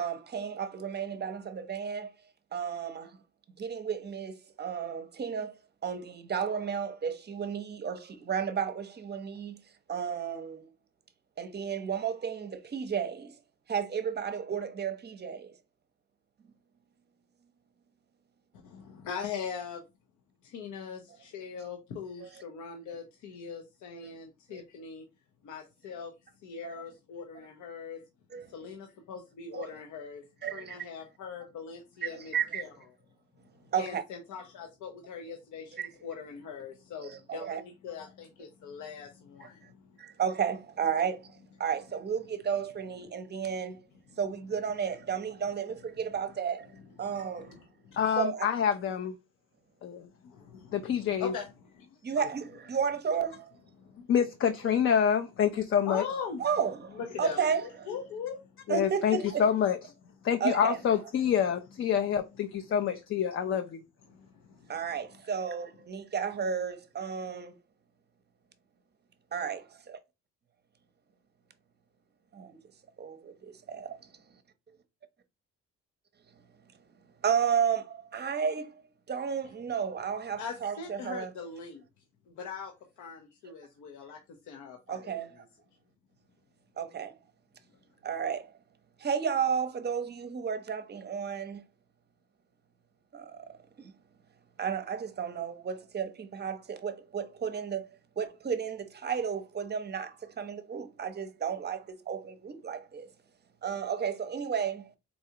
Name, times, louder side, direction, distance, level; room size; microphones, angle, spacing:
voice 1, 0.0-2.1 2.5-3.1 3.6-5.5 5.8-9.5 9.9-10.6 11.4-13.3 13.7-15.4 22.2-22.3 26.6-26.8 28.3-28.4 29.5-29.7 30.4-30.8 32.0-32.6 33.7-34.0 35.7-35.9 37.0-37.6 40.2-41.2 41.6-43.8 44.2-46.7 47.0-47.5 48.2-48.5 52.0-53.3 56.4-56.9 57.2-57.9 58.7-59.5 60.4-60.8 64.7-67.5 69.3-70.0 72.4-72.5 73.0-73.3 73.7-74.0 77.2-78.7 79.1-81.3 84.9-85.3 86.8-87.1 88.0-88.4 89.0-91.6 93.1-93.2 94.6-97.8 98.2-100.1 100.4-103.1 103.6-104.8, right 7 dB, 35° right, 0.6 m, -32 dB
voice 2, 18.6-19.8 20.4-25.0 25.4-26.1 26.4-28.0 28.5-30.2 30.5-32.7 33.8-39.6 47.1-48.0 50.2-51.5 51.7-51.9 52.2-52.3 53.8-54.1 55.9-56.4 57.0-57.4 57.9-58.4 64.1-64.3 80.4-81.8 82.3-82.7 83.0-84.2 84.5-85.2, left 6 dB, 80° left, 0.7 m, -41 dB
voice 3, 47.9-49.1 49.8-50.1 50.7-51.3 54.1-56.0 58.7-59.8 60.2-63.8, left 8 dB, 45° left, 0.4 m, -27 dB
4.0 x 2.3 x 2.7 m
cardioid pair, 90°, 30 cm